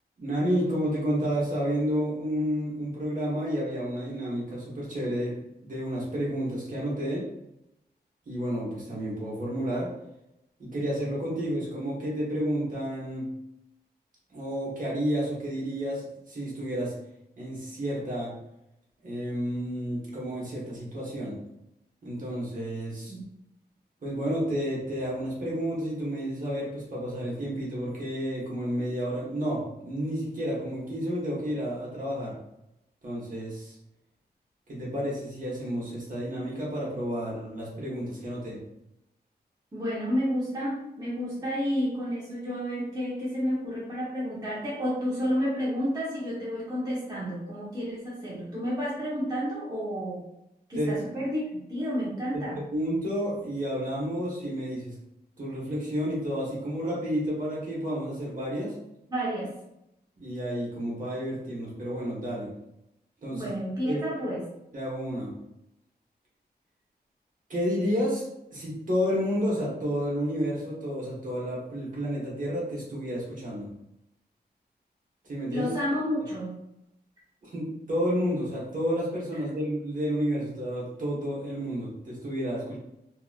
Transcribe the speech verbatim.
Nani, como te contaba, estaba viendo un, un programa y había una dinámica súper chévere de unas preguntas que anoté y bueno, pues también puedo formular y quería hacerlo contigo. Es como que te preguntan o qué harías o qué dirías si estuvieras en cierta, em, como en cierta situación. Entonces, pues bueno, te, te hago unas preguntas y tú me dices, a ver, pues para pasar el tiempito, porque como en media hora, no, ni siquiera, como en quince me tengo que ir a, a trabajar. Entonces, ¿qué te parece si hacemos esta dinámica para probar las preguntas que anoté? Bueno, me gusta, me gusta y con eso yo a ver qué, qué se me ocurre para preguntarte o tú solo me preguntas y yo te voy contestando. ¿Cómo quieres hacerlo? ¿Tú me vas preguntando o que está Te, súper divertido? Me te encanta. pregunto y hablamos y me dices tu reflexión y todo así como rapidito para que podamos hacer varias Varias. y ahí como para divertirnos. Pero bueno, dale. Entonces, Bueno, te, empieza pues. te hago una. ¿Qué dirías si todo el mundo, o sea, todo el universo, todo, o sea, todo la- el planeta Tierra te estuviera escuchando? ¿Sí me Los entiendes? amo mucho. Todo el mundo, o sea, todas las personas del, del universo, todo, todo el mundo te estuviera escuchando.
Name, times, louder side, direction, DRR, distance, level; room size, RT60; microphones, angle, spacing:
voice 1, 0.2-5.3 5.6-7.2 8.3-9.9 10.6-13.3 14.3-16.9 17.4-18.3 19.0-21.4 22.0-23.1 24.0-32.3 33.0-33.8 34.7-38.6 50.7-50.9 52.5-54.9 55.4-58.8 60.2-62.5 63.2-63.5 63.8-64.0 64.7-65.3 67.5-68.2 68.5-73.7 75.3-75.7 77.4-82.8, equal, 50° right, -5 dB, 1.2 m, -30 dB
voice 2, 39.7-50.2 50.7-52.6 59.1-59.5 63.3-64.4 75.5-76.5, equal, 25° right, -7 dB, 0.9 m, -30 dB
2.9 x 2.8 x 2.4 m, 0.84 s
wide cardioid pair, 120°, 17 cm